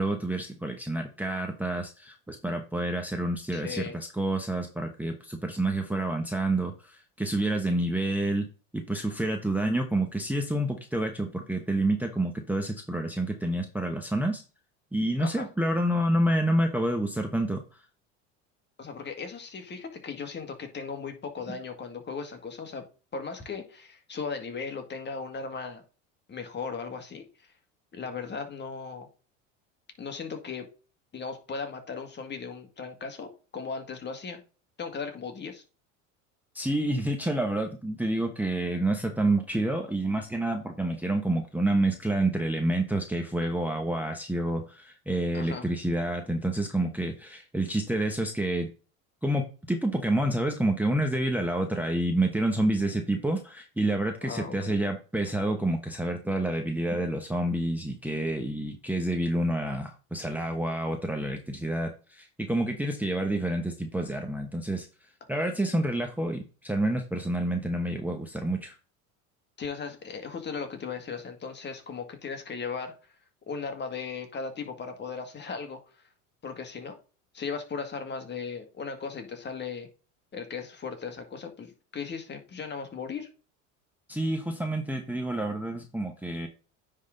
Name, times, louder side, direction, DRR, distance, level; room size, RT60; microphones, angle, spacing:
voice 1, 0.0-8.5 8.7-14.4 14.9-17.6 36.5-48.7 49.2-64.9 65.3-68.7 84.1-86.5, right 1 dB, 5° right, 3 dB, 1.0 m, -28 dB
voice 2, 3.5-4.0 15.2-15.5 18.8-22.8 23.1-25.8 26.3-27.5 27.9-29.1 30.0-30.7 31.1-34.4 34.8-35.6 45.3-45.7 54.2-54.8 69.6-72.9 73.5-76.0 76.4-77.0 77.3-79.9 80.3-83.3, left 5 dB, 25° left, 5 dB, 1.8 m, -37 dB
9.6 x 3.7 x 3.9 m, 0.35 s
hypercardioid pair, 95°, 39 cm